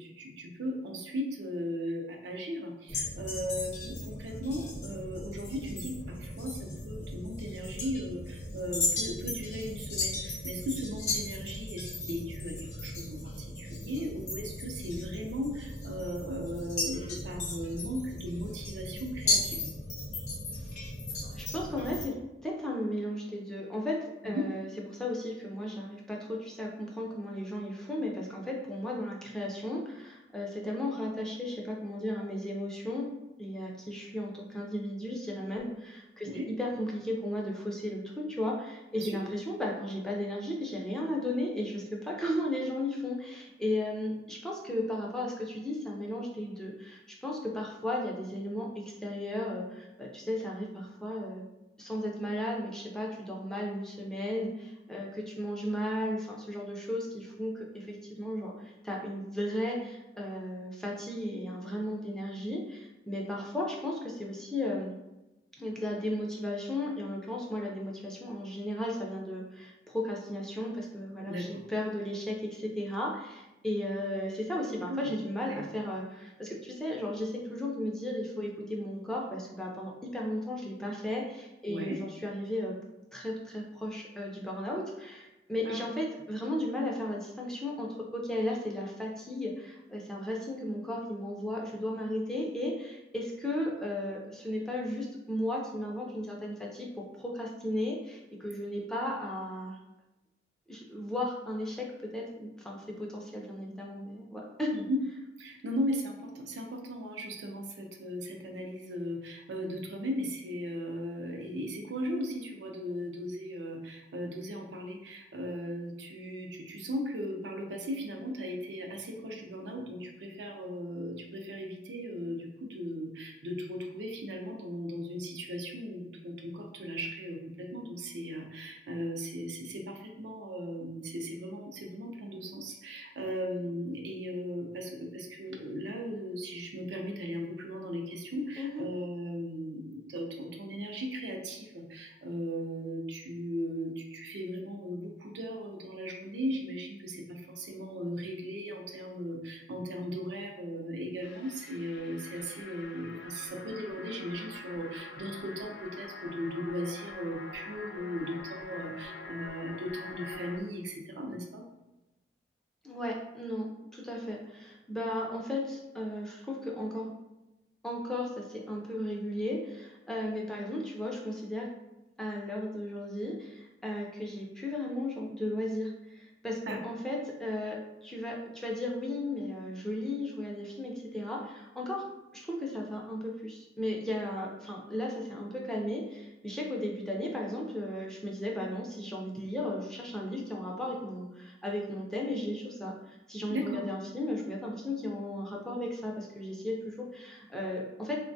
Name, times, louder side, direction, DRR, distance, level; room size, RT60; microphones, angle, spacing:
voice 1, 0.0-19.7 24.2-24.5 36.3-36.5 38.9-39.2 71.2-71.6 74.9-75.1 75.5-75.7 81.7-82.0 85.6-85.8 104.7-105.0 105.4-161.6 176.7-176.8 193.5-193.8, equal, 80° right, 2 dB, 0.5 m, -37 dB
sound 1, 2.9-22.1, left 2 dB, 40° left, 0.7 m, -36 dB
voice 2, 21.4-22.2 22.4-24.0 24.2-33.1 33.4-36.3 36.6-51.4 51.8-64.9 65.6-82.7 83.1-99.8 100.7-104.7 138.6-138.8 162.8-167.1 167.8-171.7 172.2-182.0 182.3-198.2, left 1 dB, 5° left, -3 dB, 0.4 m, -35 dB
sound 2, 151.2-160.6, left 3 dB, 75° left, 0.3 m, -45 dB
3.3 x 2.1 x 2.6 m, 0.99 s
head